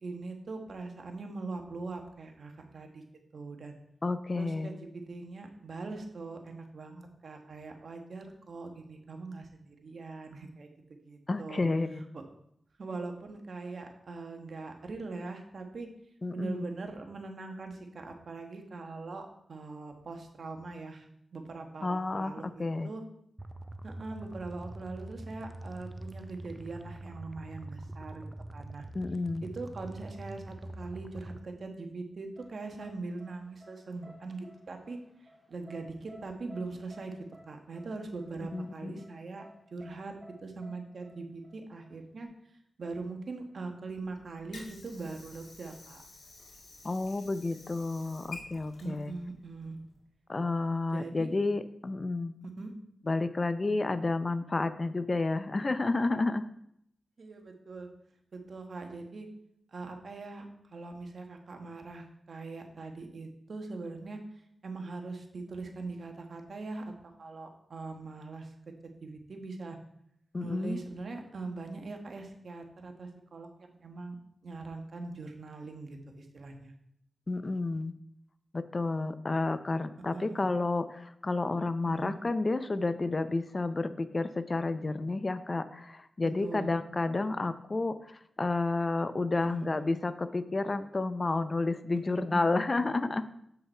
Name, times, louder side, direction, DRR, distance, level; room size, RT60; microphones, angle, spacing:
voice 1, 0.0-3.0 3.3-3.7 4.4-10.7 11.0-11.7 12.1-12.2 12.8-15.9 16.3-23.0 23.8-28.9 29.4-35.0 35.5-37.2 37.4-39.4 39.7-40.1 40.4-42.3 42.8-46.0 48.8-49.8 50.9-51.3 52.4-52.7 57.2-57.9 58.3-59.3 59.7-64.2 64.6-66.9 67.2-68.5 69.0-69.8 70.4-74.2 74.4-76.7 80.1-80.5 81.9-82.1 86.4-86.7 89.4-89.8 92.1-92.4, right 3 dB, 65° right, 4 dB, 1.3 m, -41 dB
voice 2, 4.0-4.7 11.3-12.0 16.2-16.7 21.8-22.3 22.6-22.9 28.9-29.4 38.5-39.0 46.8-49.1 50.3-52.4 53.0-56.4 70.3-70.8 77.3-77.9 78.5-93.2, left 3 dB, 40° left, 12 dB, 0.5 m, -31 dB
sound 1, 23.4-31.4, right 1 dB, 15° right, 0.5 m, -44 dB
sound 2, 32.4-42.2, equal, 35° right, 2.7 m, -55 dB
Water / Sink (filling or washing), 44.0-50.0, left 3 dB, 75° left, 1.9 m, -51 dB
7.9 x 5.6 x 4.4 m, 0.72 s
cardioid pair, 55°, 0 cm